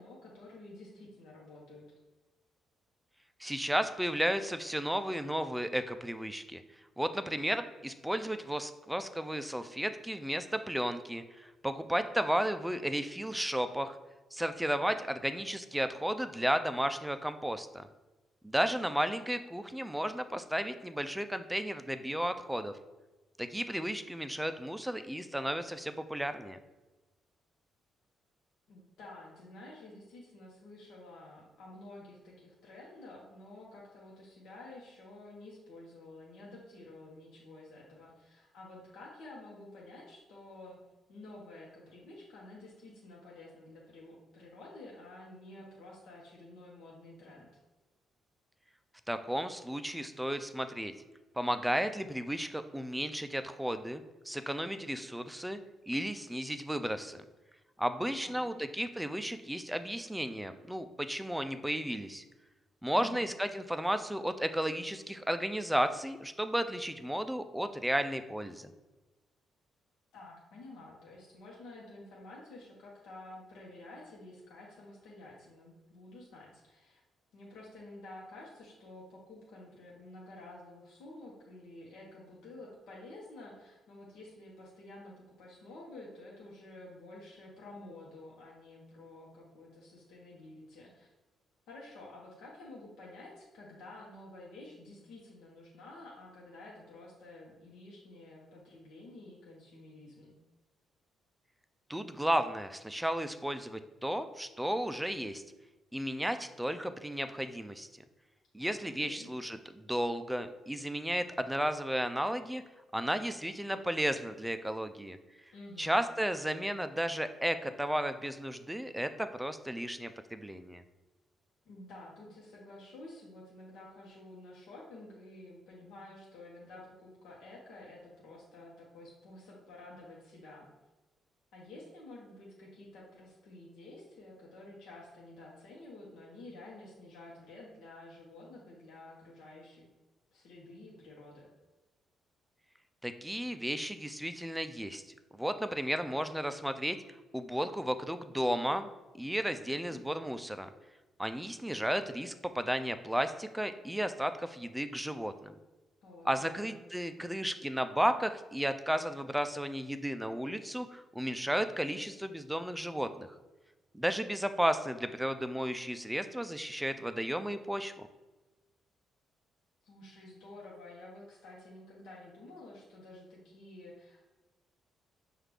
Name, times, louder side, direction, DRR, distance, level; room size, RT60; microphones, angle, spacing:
voice 1, 0.0-1.8 28.7-40.8 41.1-47.5 58.2-58.7 63.0-63.3 70.1-77.0 77.3-91.1 91.7-100.3 108.6-109.3 115.5-115.9 121.6-130.7 131.5-139.9 140.3-141.5 149.5-150.0 156.0-156.8 169.8-174.2, left 2 dB, 80° left, -5 dB, 0.9 m, -51 dB
voice 2, 3.4-6.6 7.0-14.0 14.3-17.9 18.4-22.7 23.4-26.6 49.1-50.9 51.4-55.6 55.9-57.2 57.8-62.2 62.8-68.7 101.9-105.4 105.9-107.9 108.5-112.6 112.9-115.2 115.8-120.8 143.0-145.0 145.3-147.0 147.3-148.9 149.2-150.7 151.2-155.5 156.2-163.3 163.9-168.1, equal, 5° right, 10 dB, 0.3 m, -33 dB
5.8 x 2.4 x 3.3 m, 1.1 s
cardioid pair, 90°, 0 cm